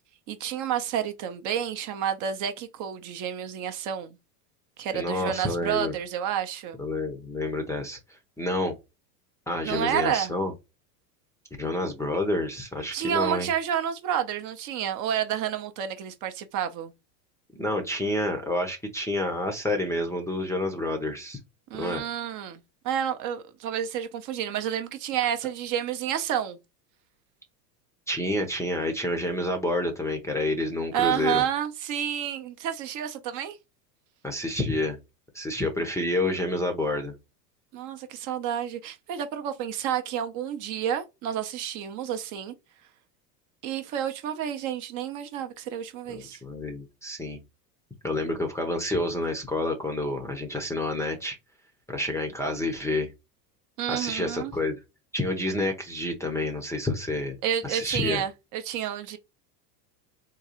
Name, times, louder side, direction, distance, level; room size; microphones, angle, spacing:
voice 1, 0.3-4.1 4.8-6.8 9.6-10.3 12.9-16.9 21.7-22.6 22.8-26.6 30.9-33.6 37.7-42.5 43.6-46.4 53.8-54.5 57.4-59.2, right 9 dB, 40° right, 0.6 m, -30 dB
voice 2, 4.9-5.9 6.8-8.8 9.5-10.5 11.6-13.5 17.6-21.4 21.8-22.0 28.1-31.4 34.2-35.0 35.3-37.1 46.1-47.4 48.0-51.4 51.9-53.1 53.9-54.8 55.1-57.4 57.6-58.2, left 1 dB, 5° left, 0.6 m, -29 dB
3.8 x 2.3 x 2.8 m
hypercardioid pair, 110°, 49 cm